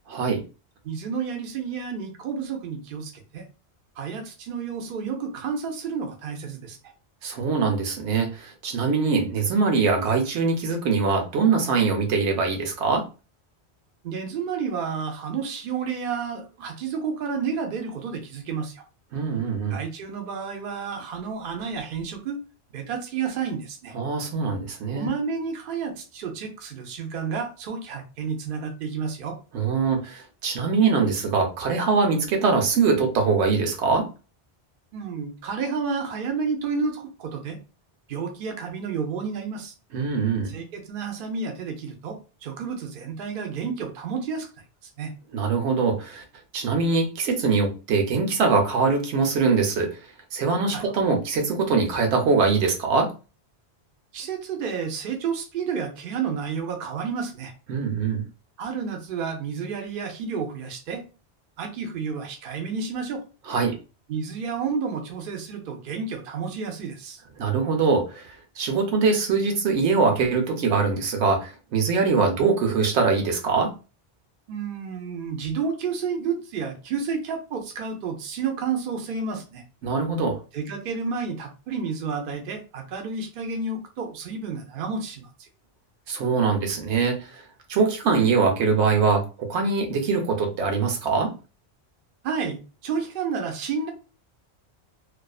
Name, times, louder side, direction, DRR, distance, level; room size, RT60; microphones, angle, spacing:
voice 1, 0.1-0.4 7.2-13.1 19.1-19.8 23.9-25.1 29.5-34.1 39.9-40.5 45.3-46.2 46.5-50.0 50.3-53.1 57.7-58.3 63.5-63.8 67.4-73.7 79.8-80.4 86.1-87.4 87.7-91.3, right 4 dB, 85° right, 3 dB, 0.9 m, -23 dB
voice 2, 0.8-3.5 4.0-6.8 14.0-18.8 19.7-22.4 22.7-23.9 24.9-29.4 34.9-37.6 38.1-39.7 40.5-44.5 45.0-45.1 50.7-50.9 54.1-57.5 58.6-61.0 61.6-63.2 64.1-67.2 74.5-79.6 80.5-85.5 92.2-93.9, right 5 dB, 60° right, 4 dB, 0.7 m, -30 dB
2.4 x 2.3 x 2.3 m, 0.33 s
omnidirectional pair, 1.1 m